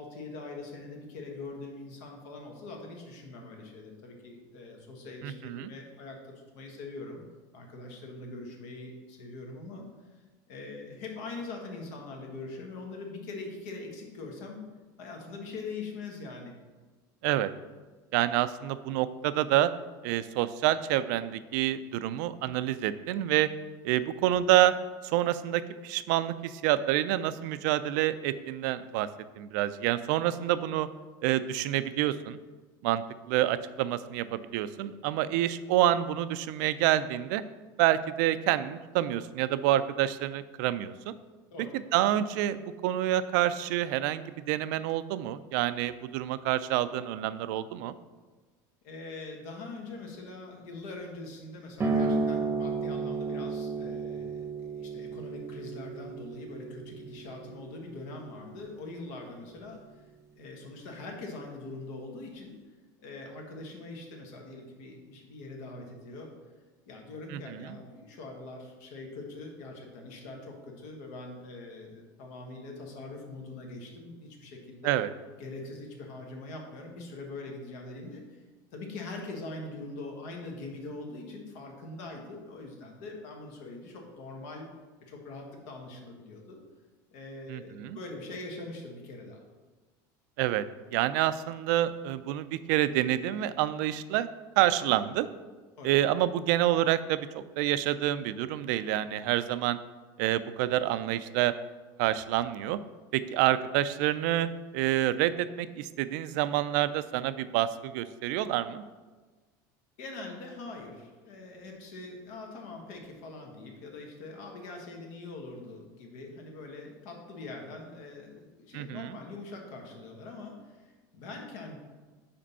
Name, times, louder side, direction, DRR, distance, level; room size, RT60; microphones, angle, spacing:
voice 1, 0.0-7.2 7.5-10.1 10.5-14.6 15.0-16.5 30.3-30.5 41.5-41.8 48.8-60.0 60.4-62.6 63.0-66.3 66.8-75.0 75.4-78.4 78.7-84.7 85.0-86.6 87.1-89.4 95.8-95.9 110.0-121.8, left 3 dB, 75° left, 1 dB, 1.5 m, -43 dB
voice 2, 5.2-5.7 17.2-17.5 18.1-19.7 20.0-23.5 23.8-24.8 25.1-29.1 29.4-30.9 31.2-32.4 32.8-37.4 37.8-41.1 41.9-47.9 67.3-67.6 74.8-75.1 87.5-88.0 90.4-90.6 90.9-94.3 94.6-95.3 95.8-99.8 100.2-101.5 102.0-102.8 103.1-104.5 104.7-108.8 118.7-119.1, right 13 dB, 75° right, 14 dB, 0.4 m, -28 dB
sound 1, 51.8-58.9, right 4 dB, 25° right, 0.8 m, -33 dB
5.1 x 4.4 x 5.5 m, 1.3 s
supercardioid pair, 125°, 10 cm